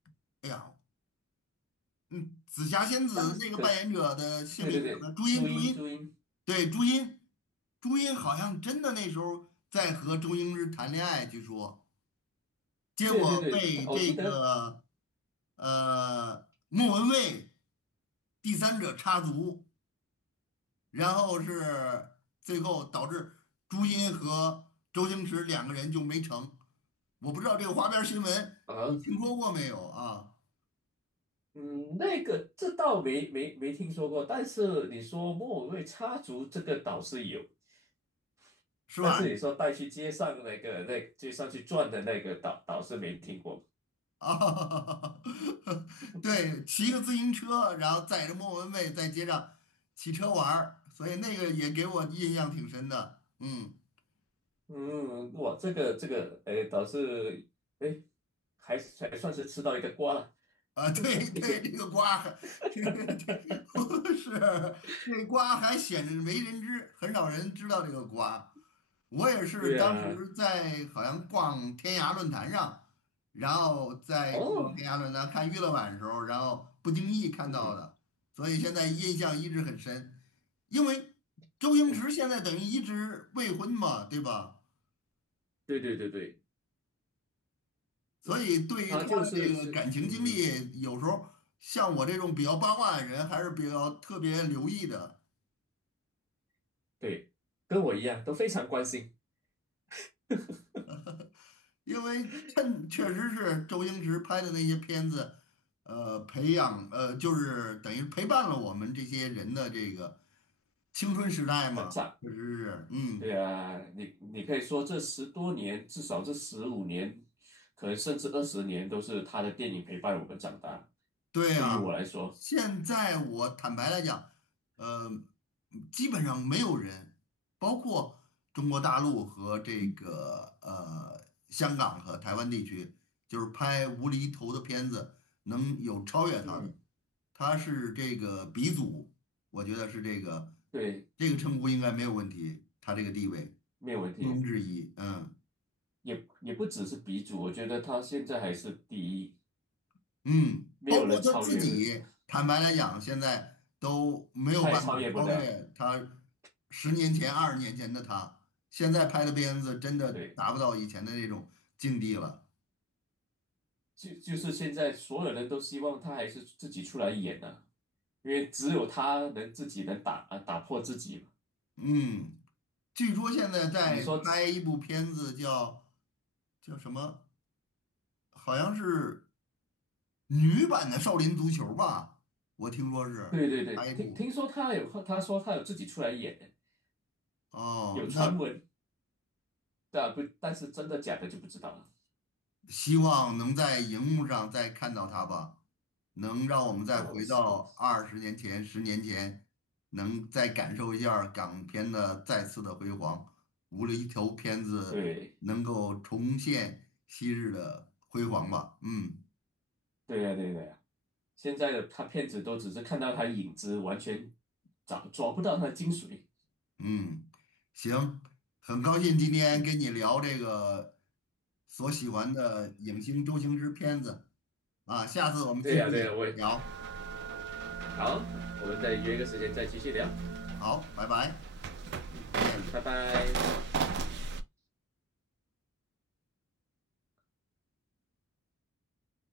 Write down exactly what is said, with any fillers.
哎呀，嗯，紫霞仙子那个扮演者的姓对对对，名叫什么？朱茵，朱茵，朱茵，朱茵，对，朱茵，朱茵好像真的那时候在和周星驰谈恋爱，据说，结果对对对，被这我记得个呃莫文蔚第三者插足，然后是最后导致朱茵和周星驰两个人就没成。我不知道这个花边新闻你啊，听说过没有啊？嗯，那个这倒没没没听说过，但是你说莫文蔚插足这个倒是有，是吧？但是你说带去街上那个那街上去转的那个倒倒是没听过。啊，对，骑个自行车，然后载着莫文蔚在街上骑车玩儿，所以那个也给我印象挺深的。嗯，嗯，哇，这个这个，哎，倒是，哎，还还算是吃到一个瓜了。啊，对对，这个瓜还，这个这不是这瓜还显着为人知，很少人知道这个瓜。我也是当对啊，时在好像逛天涯论坛上，然后在逛哦，天涯论坛看娱乐版的时候，然后不经意看到嗯的，所以现在印象一直很深。因为周星驰现在等于一直未婚嘛，对吧？对对对对，所以对于他就他的这是是，个感情经嗯，历，有时候像我这种比较八卦的人，还是比较特别留意的。对，跟我一样都非常关心。因为趁确实是周星驰拍的那些片子，呃，培养呃，就是等于陪伴了我们这些人的这个青春时代嘛，成长。确实是，嗯，对啊，你你可以说这十多年，至少这十五年，可能甚至二十年，都是他的电影陪伴我们长大。对于我对啊。来说，现在我坦白来讲，呃，基本上没有人，包括中国大陆和这个呃香港和台湾地区，就是拍无厘头的片子能有超越他的。嗯，他是这个鼻祖，我觉得是这个对，这个称呼应该没有问题，他这个地位没有问毋庸题。置疑。嗯也也不只是鼻祖，我觉得他现在还是第一，嗯，没有人包括他超越的，自己，坦白来讲，现在都没有他也超办法超越不了。越他十年前、二十年前的他，现在拍的片子真的对，达不到以前的那种境地了。就就是现在所有人都希望他还是自己出来演呢、因为只有他能自己能打啊打破自己嘛。嗯，据说现在在你说拍一部片子叫叫什么？好像是女版的少林足球吧？我听说是对对对，拍一部。听听说他有，他说他有自己出来演，哦，有传那闻，对啊，不，但是真的假的就不知道了。希望能在荧幕上再看到他吧，能让我们再哦，回到是哦，二十年前、十年前，能再感受一下儿港片的再次的辉煌，无厘头片子对能够重现昔日的辉煌吧。嗯，对呀对呀，现在的他骗子都只是看到他影子，完全找抓不到他的精髓。嗯，行，很高兴今天跟你聊这个所喜欢的影星周星驰片子啊，下次我们继对呀对呀，我也续聊。好，我们再约一个时间再继续聊。好，拜拜，再见。嗯，拜拜。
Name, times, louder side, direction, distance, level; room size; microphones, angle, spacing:
voice 1, 2.1-5.8 6.5-7.2 7.8-9.5 9.7-11.7 13.0-14.7 15.6-16.4 16.7-17.5 18.4-19.6 20.9-22.1 22.5-23.3 23.7-24.6 24.9-26.5 27.2-28.5 28.9-30.3 38.9-39.3 44.2-49.5 50.0-53.7 60.8-68.5 69.1-72.8 73.3-77.9 78.4-80.2 80.7-81.1 81.6-84.5 88.3-91.3 91.6-95.1 100.9-101.3 101.9-105.4 105.9-110.1 110.9-112.0 112.2-113.3 121.3-121.9 122.4-124.3 124.8-125.3 125.7-127.1 127.6-128.2 128.5-131.2 131.5-132.9 133.3-135.1 135.5-136.7 137.4-139.1 139.5-140.5 141.2-143.5 144.2-145.3 150.2-152.0 152.3-153.5 153.8-156.2 156.7-158.3 158.7-161.5 161.8-162.4 171.8-172.4 173.0-175.8 176.7-177.2 178.4-179.2 180.3-182.1 182.6-183.3 183.8-184.2 187.5-188.3 192.7-195.5 196.2-199.4 199.9-203.3 203.7-205.0 205.4-206.8 207.1-207.8 208.1-209.2 216.8-217.3 217.8-218.3 218.6-220.9 221.7-224.2 224.9-226.1 226.4-226.6 230.6-231.5 232.3-232.7, left 4 dB, 75° left, 0.6 m, -31 dB
voice 2, 3.2-3.7 4.6-5.0 5.3-6.1 13.1-14.4 28.7-29.0 31.5-37.5 39.0-43.6 46.1-46.2 54.7-57.4 57.8-58.0 58.6-60.3 61.0-61.6 62.6-63.8 64.9-65.1 69.6-70.2 74.3-74.8 77.6-77.7 85.7-86.3 88.9-90.4 97.0-97.2 97.7-99.1 99.9-100.9 102.3-102.5 111.8-112.1 113.2-120.8 121.6-122.3 129.8-130.0 136.4-136.7 140.7-141.0 143.8-144.4 146.0-149.3 150.8-151.8 154.6-155.4 160.1-160.3 164.0-167.6 168.2-171.3 173.9-174.3 183.3-186.5 187.9-188.6 189.9-191.8 197.0-197.4 204.9-205.3 210.1-210.7 211.4-214.3 214.9-216.2 219.5-219.7 225.6-226.4 228.0-230.2 232.1-232.2 232.5-233.4, left 1 dB, 15° right, 0.6 m, -35 dB
sound 1, 226.4-234.4, right 4 dB, 50° right, 0.3 m, -36 dB
3.5 x 2.0 x 3.2 m
head